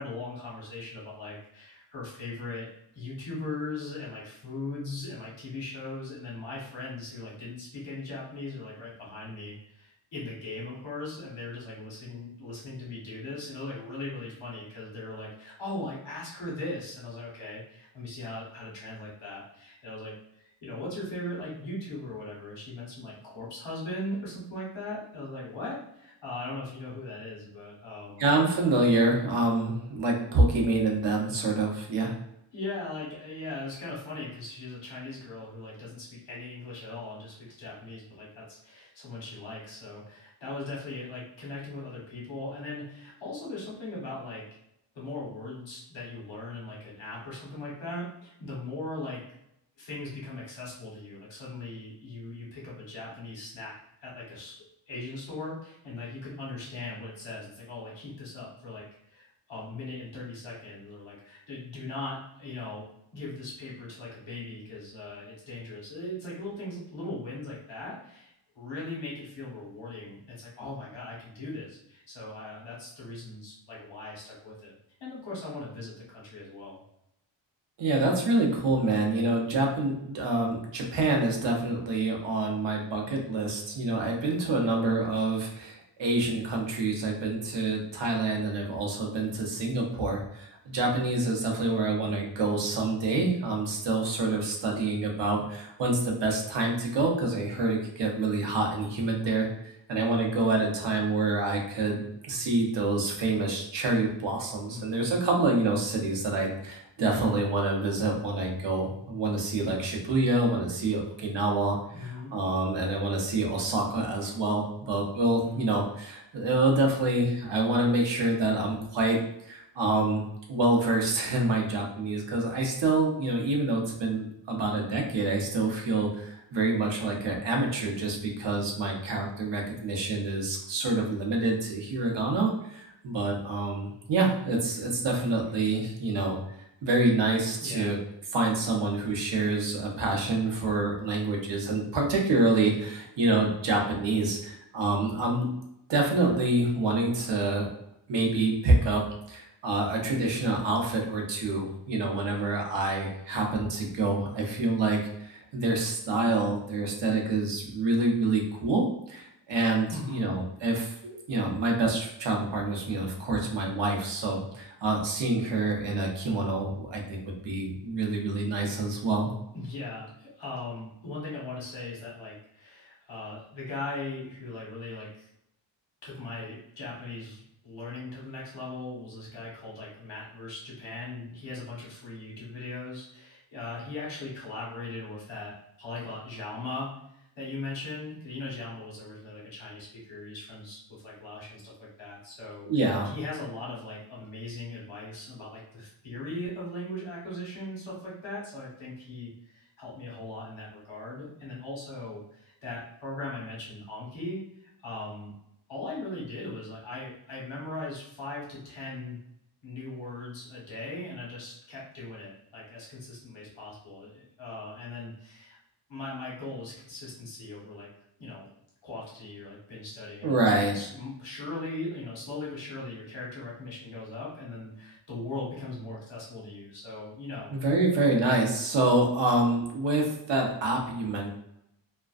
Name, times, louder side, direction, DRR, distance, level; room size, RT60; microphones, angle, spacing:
voice 1, 0.0-2.7 2.9-28.3 32.5-44.5 44.9-49.2 49.8-62.9 63.1-74.7 75.0-76.8 102.3-102.6 104.7-105.1 111.9-112.4 115.4-115.8 137.6-138.0 159.9-160.3 169.5-175.3 176.0-192.7 193.0-205.3 205.7-209.2 209.6-215.6 215.9-217.9 218.2-218.5 218.8-220.4 220.7-227.5, left 2 dB, 75° left, -5 dB, 1.1 m, -39 dB
voice 2, 28.2-32.1 77.8-99.5 99.9-119.2 119.4-120.2 120.5-136.4 136.8-138.0 138.3-145.5 145.9-147.7 148.1-169.3 192.6-193.1 220.2-220.7 227.5-231.3, right 2 dB, 65° right, 0 dB, 0.7 m, -27 dB
2.5 x 2.2 x 2.3 m, 0.77 s
wide cardioid pair, 175°, 46 cm